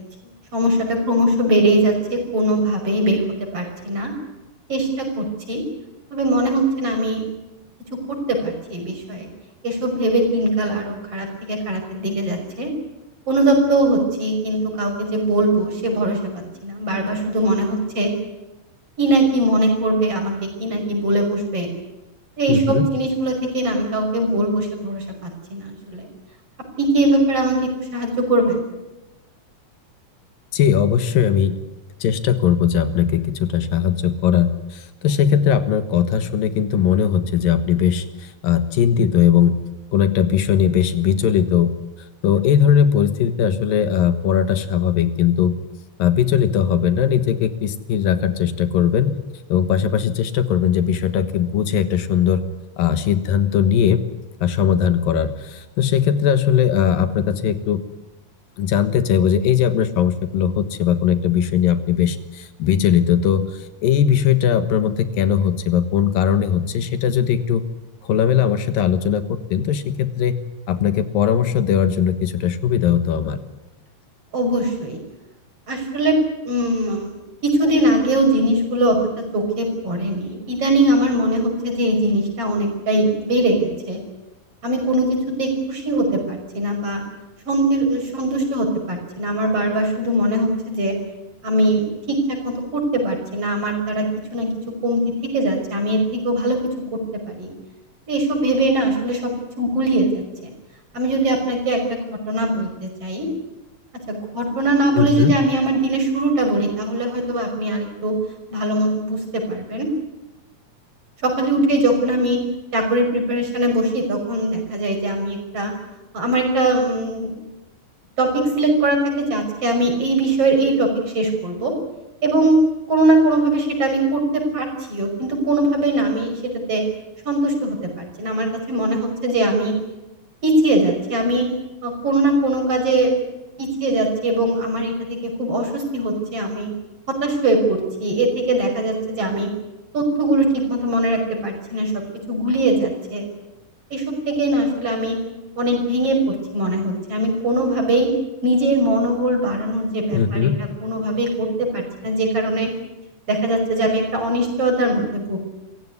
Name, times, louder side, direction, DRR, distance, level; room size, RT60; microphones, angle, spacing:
voice 1, 0.5-4.1 4.7-5.6 6.1-7.2 7.9-9.3 9.6-12.7 13.3-16.2 16.6-18.1 19.0-21.7 22.4-26.1 26.8-28.7 74.3-75.0 75.7-76.2 76.4-77.2 77.4-79.0 79.3-84.0 84.6-87.0 87.5-90.9 91.4-94.0 94.3-94.5 94.8-96.6 97.1-97.5 98.1-99.3 99.6-100.5 100.9-102.0 102.3-103.3 104.1-108.1 108.5-109.9 111.2-112.4 112.7-115.7 116.1-117.4 118.2-120.9 121.1-121.7 122.2-122.6 122.9-126.8 127.2-129.7 130.4-131.5 131.8-133.1 133.6-134.9 135.4-136.7 137.1-139.5 139.9-141.9 142.3-143.2 143.9-145.2 145.6-148.1 148.4-150.5 150.8-152.7 153.3-155.4, right 1 dB, 45° right, 3 dB, 6.5 m, -21 dB
voice 2, 22.5-22.9 30.5-31.6 32.0-39.6 39.9-41.7 42.2-45.6 46.0-49.1 49.5-52.4 52.8-54.0 54.4-57.8 58.6-67.6 68.0-70.4 70.7-73.4 105.0-105.3 150.1-150.6, left 8 dB, 85° left, 11 dB, 3.1 m, -19 dB
26.0 x 16.0 x 9.6 m, 1.0 s
omnidirectional pair, 3.9 m